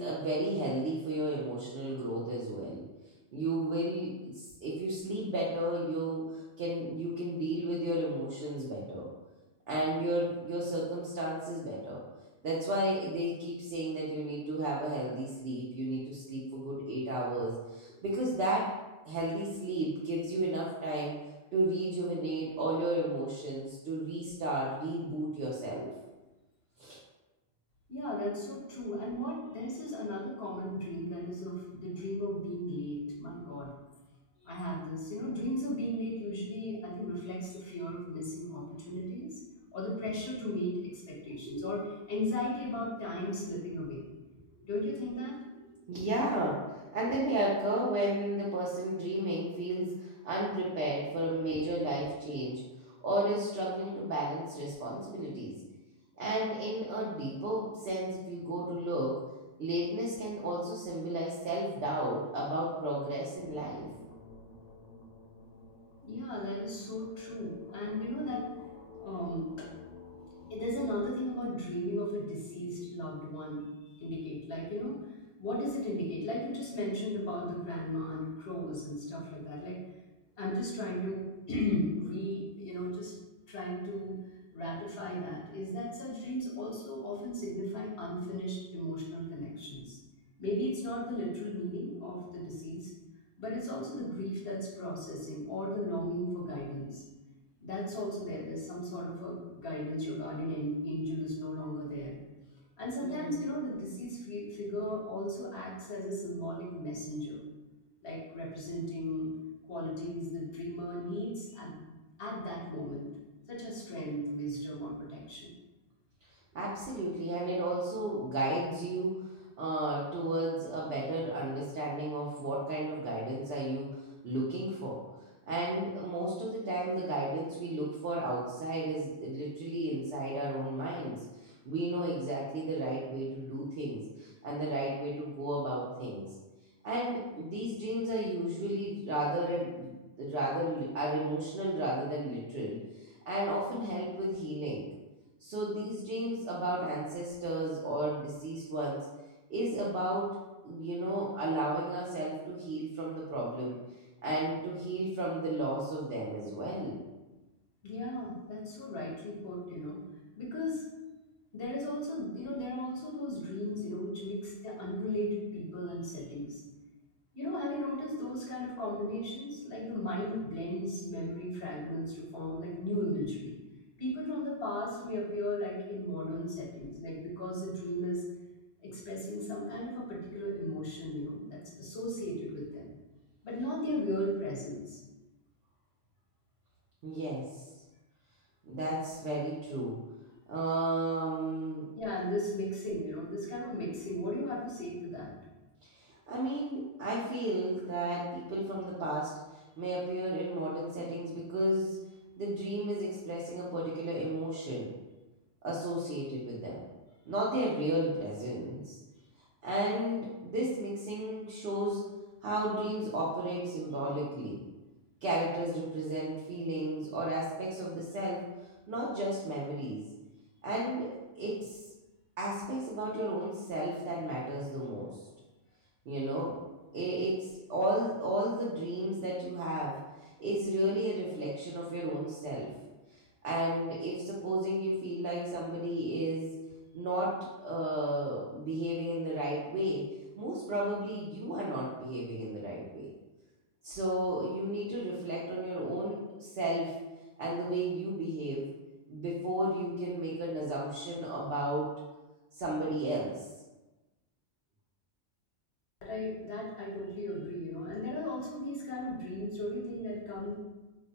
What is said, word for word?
uh, very healthy for your emotional growth as well. You will, if you sleep better, you can you can deal with your emotions better, and your your circumstances better. That's why they keep saying that you need to have a healthy sleep, you need to sleep for good eight hours, because that healthy sleep gives you enough time to rejuvenate all your emotions, to restart, reboot yourself. Yeah, that's so true. And what this is another common dream, that is of the dream of being late. My God, I have this. You know, dreams of being late usually, I think, reflects the fear of missing opportunities or the pressure to meet expectations or anxiety about time slipping away. Don't you think that? Yeah, and they may occur when the person dreaming feels unprepared for a major life change or is struggling to balance responsibilities. And in a deeper sense, if you go to look, lateness can also symbolize self doubt about progress in life. Yeah, that is so true. And you know that um, there's another thing about dreaming of a deceased loved one indicate. Like, you know, what does it indicate? Like you just mentioned about the grandma and crows and stuff like that. Like, I'm just trying to re, you know, just trying to ratify that. Is that such dreams also often signify unfinished emotional connections? Maybe it's not the literal meaning of the deceased, but it's also the grief that's processing or the longing for guidance. That's also there. There's some sort of a guidance. Your guardian an- angel is no longer there. And sometimes, you know, the deceased fi- figure also acts as a symbolic messenger, like representing qualities the dreamer needs at, at that moment, such as strength, wisdom, or protection. Absolutely, and it also guides you uh, towards a better understanding of what kind of guidance are you looking for. And most of the time, the guidance we look for outside is literally inside our own minds. We know exactly the right way to do things and the right way to go about things. And these dreams are usually rather rather are emotional rather than literal, and often help with healing. So these dreams about ancestors or deceased ones is about, you know, allowing ourselves to heal from the problem and to heal from the loss of them as well. Yeah, that's so rightly put, you know, because there is also, you know, there are also those dreams, you know, which mix the unrelated people and settings. You know, have you noticed those kind of combinations? Like the mind blends memory fragments to form like new imagery. People from the past may appear like in modern settings, like because the dream is expressing some kind of a particular emotion, you know, that's associated with them, but not their real presence. Yes, that's very true. Um, Yeah, and this mixing, you know, this kind of mixing, what do you have to say to that? I mean, I feel that people from the past may appear in modern settings because the dream is expressing a particular emotion associated with them, not their real presence. And this mixing shows how dreams operate symbolically. Characters represent feelings or aspects of the self, not just memories. And it's aspects about your own self that matters the most. You know, I- it's all all the dreams that you have is really a reflection of your own self. And if supposing you feel like somebody is not uh, behaving in the right way, most probably you are not behaving in the right way. So you need to reflect on your own self and the way you behave before you can make an assumption about somebody else. That I that I totally agree, you know. And there are also these kind of dreams, don't you think, that come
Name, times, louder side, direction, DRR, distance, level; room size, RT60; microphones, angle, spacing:
voice 1, 0.0-2.8 3.3-9.1 9.7-12.0 12.4-18.7 19.0-25.9 26.8-27.0 41.2-41.7 45.9-55.5 56.2-59.2 59.6-63.9 103.0-103.3 116.5-125.0 125.5-136.2 136.8-144.9 145.4-149.0 149.5-150.3 150.6-153.7 154.2-157.0 187.0-187.6 188.6-189.9 190.5-191.9 195.8-202.0 202.4-204.9 205.6-206.8 207.3-209.0 209.6-212.0 212.4-214.6 215.2-218.4 218.9-220.0 220.6-221.1 221.3-221.8 222.4-225.2 226.1-226.5 226.9-232.7 233.1-236.5 236.9-240.0 240.4-243.1 243.8-246.9 247.4-248.7 249.1-251.9 252.5-253.4, right 1 dB, 60° right, -5 dB, 0.8 m, -33 dB
voice 2, 27.9-33.7 34.4-39.4 39.7-41.8 42.1-44.1 44.6-45.4 66.0-68.4 69.0-69.7 70.1-73.7 74.0-75.0 75.4-79.8 80.4-83.1 83.5-84.2 84.5-90.0 90.4-92.9 93.4-97.0 97.6-102.1 102.8-107.4 108.0-109.3 109.7-113.1 113.5-115.5 157.8-160.0 160.4-160.8 161.5-166.6 167.3-173.5 174.0-178.2 178.8-182.9 183.4-185.0 192.0-195.3 256.0-260.5, left 1 dB, 65° left, -4 dB, 1.1 m, -36 dB
sound 1, 63.3-71.1, left 5 dB, 85° left, 0.9 m, -51 dB
2.6 x 2.1 x 3.9 m, 1.1 s
omnidirectional pair, 1.2 m